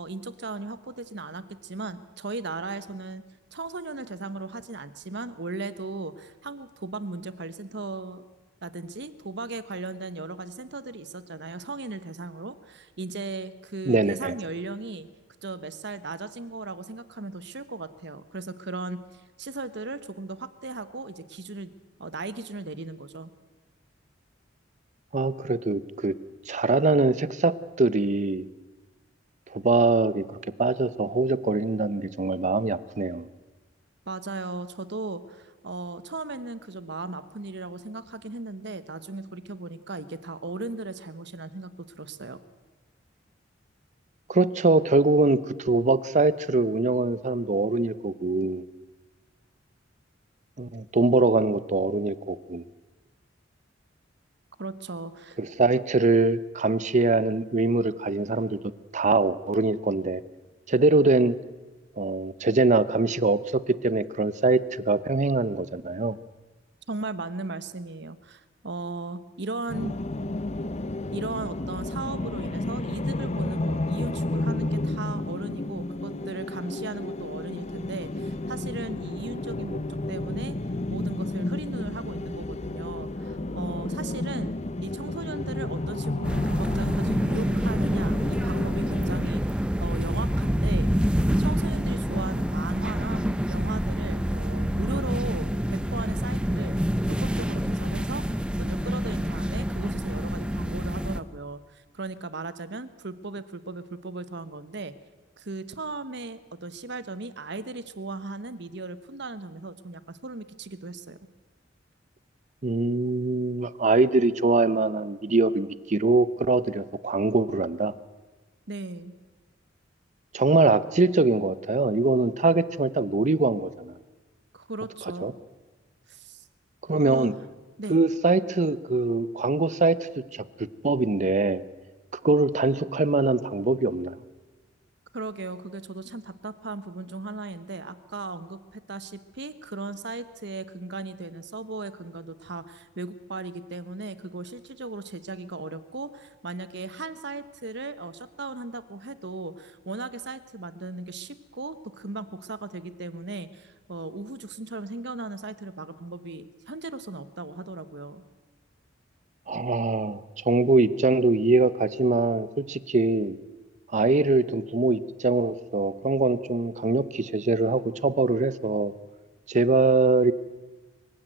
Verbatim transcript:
어, 인적 자원이 확보되지는 않았겠지만 저희 나라에서는 청소년을 대상으로 하진 않지만 원래도 한국 도박문제관리센터라든지 도박에 관련된 여러 가지 센터들이 있었잖아요. 성인을 대상으로. 이제 그 네네네. 대상 연령이 그저 몇 살 낮아진 거라고 생각하면 더 쉬울 것 같아요. 그래서 그런 시설들을 조금 더 확대하고 이제 기준을 어, 나이 기준을 내리는 거죠. 아, 그래도 그 자라나는 새싹들이 도박이 그렇게 빠져서 허우적거린다는 게 정말 마음이 아프네요. 맞아요. 저도 어, 처음에는 그저 마음 아픈 일이라고 생각하긴 했는데 나중에 돌이켜 보니까 이게 다 어른들의 잘못이라는 생각도 들었어요. 그렇죠. 결국은 그 도박 사이트를 운영하는 사람도 어른일 거고, 어, 돈 벌어가는 것도 어른일 거고, 그렇죠. 그 사이트를 감시해야 하는 의무를 가진 사람들도 다 어른일 건데, 제대로 된 어, 제재나 감시가 없었기 때문에 그런 사이트가 횡행하는 거잖아요. 정말 맞는 말씀이에요. 어, 이러한 이러한 어떤 사업으로 인해서 이득을 보는 이윤 추구하는 게 다 어른이고 그것들을 감시하는 것도 어른일 텐데 사실은 이 이윤적인 목적 때문에 모든 것을 흐린 눈을 하고 있는 거거든요. 어, 사실은 이 청소년들을 어떤 식으로 어떤까지 유혹하느냐 이 방법이 굉장히 어, 영악한데 이 청소년들이 좋아하는 만화나 영화들을 무료로 배포하는 사이트를 공식적으로 개설해서 돈을 끌어들인 다음에 그곳에서 여러 가지 광고를 하더라고요. 그러니까 말하자면 불법에 불법에 불법을 더한 건데 그 처음에 어떤 시발점이 아이들이 좋아하는 미디어를 푼다는 점에서 좀 약간 소름이 끼치기도 했어요. 음, 아이들이 좋아할 만한 미디어를 미끼로 끌어들여서 광고를 한다. 네, 정말 악질적인 것 같아요. 이거는 타겟층을 딱 노리고 한 거잖아요. 그렇죠. 어떡하죠? 그러면 어, 그 네. 사이트, 그 광고 사이트조차 불법인데, 그거를 단속할 만한 방법이 없나요? 그러게요. 그게 저도 참 답답한 부분 중 하나인데, 아까 언급했다시피 그런 사이트의 근간이 되는 서버의 근간도 다 외국발이기 때문에 그걸 실질적으로 제지하기가 어렵고, 만약에 한 사이트를 어, 셧다운 한다고 해도 워낙에 사이트 만드는 게 쉽고 또 금방 복사가 되기 때문에 어, 우후죽순처럼 생겨나는 사이트를 막을 방법이 현재로서는 없다고 하더라고요. 아, 정부 입장도 이해가 가지만, 솔직히, 아이를 둔 부모 입장으로서 그런 건 좀 강력히 제재를 하고 처벌을 해서 재발이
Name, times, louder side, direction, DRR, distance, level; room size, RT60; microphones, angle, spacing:
voice 1, 0.0-3.2 3.5-8.2 8.6-15.1 15.4-21.7 22.0-23.3 34.1-42.4 54.6-55.4 66.9-70.0 71.1-79.8 80.1-80.5 80.9-90.9 91.4-96.8 97.1-104.9 105.4-111.2 118.7-119.1 124.5-125.3 126.1-126.4 127.0-127.3 127.8-128.0 135.1-158.2, right 3 dB, 65° right, 14 dB, 1.2 m, -37 dB
voice 2, 13.9-14.3 25.1-26.1 26.5-28.5 29.5-30.2 30.6-33.3 44.3-48.6 50.6-52.6 55.4-58.6 58.9-60.2 60.7-61.4 62.0-66.2 112.6-117.9 120.3-124.0 125.2-125.3 126.9-127.3 127.9-131.6 132.2-134.2 159.5-163.4 163.9-168.9 169.5-170.3, right 3 dB, 40° right, 18 dB, 0.7 m, -23 dB
sound 1, 69.7-89.3, left 2 dB, 35° left, 0.9 m, -31 dB
sound 2, 86.2-101.2, equal, 5° right, 0.8 m, -27 dB
23.0 x 15.5 x 9.2 m, 1.2 s
head